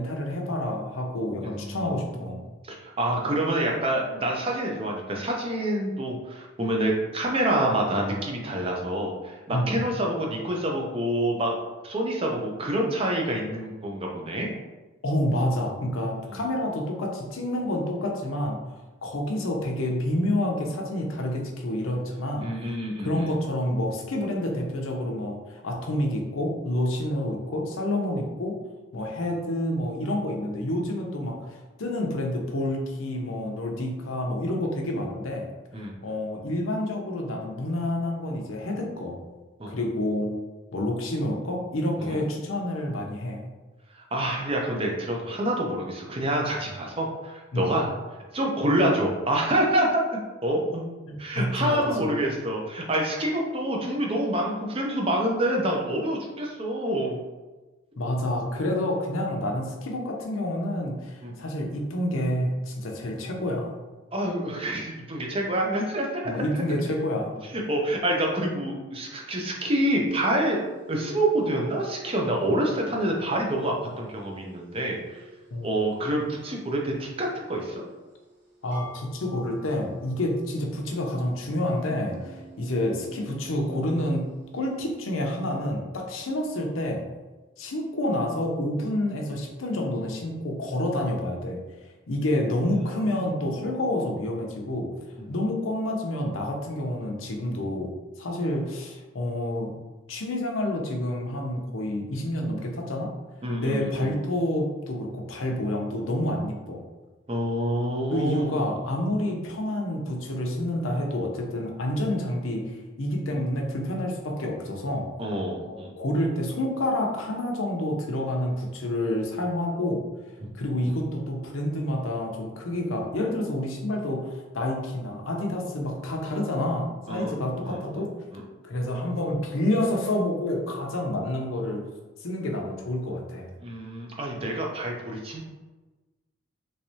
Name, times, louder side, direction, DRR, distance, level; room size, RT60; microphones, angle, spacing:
voice 1, 0.0-2.4 9.5-9.8 15.0-18.6 19.0-22.5 23.0-28.6 28.9-35.5 36.0-39.2 39.7-40.3 40.7-43.5 47.5-47.7 51.1-52.2 58.0-63.7 66.2-67.3 75.5-75.8 78.6-87.0 87.6-91.6 92.1-94.9 95.3-97.9 98.2-99.7 100.1-103.1 103.6-106.8 108.1-115.1 115.6-120.0 120.5-128.1 128.6-131.8 132.2-133.5, left 1 dB, 80° left, 1 dB, 0.7 m, -28 dB
voice 2, 1.4-2.0 2.7-11.6 11.8-14.5 16.3-16.4 22.4-23.3 35.7-35.9 39.6-39.8 42.0-42.2 44.0-47.9 48.3-50.0 50.4-50.8 51.2-57.2 61.2-61.3 64.1-66.3 67.5-70.6 70.9-75.2 75.6-77.8 92.8-93.4 103.4-104.1 107.3-108.6 113.3-113.5 115.2-115.9 120.4-120.5 127.1-127.4 127.6-128.0 128.3-128.4 133.6-135.4, right 1 dB, 25° right, 0 dB, 0.5 m, -27 dB
sound 1, 70.1-85.6, right 2 dB, 10° right, 1.1 m, -48 dB
3.4 x 3.2 x 2.7 m, 1.2 s
head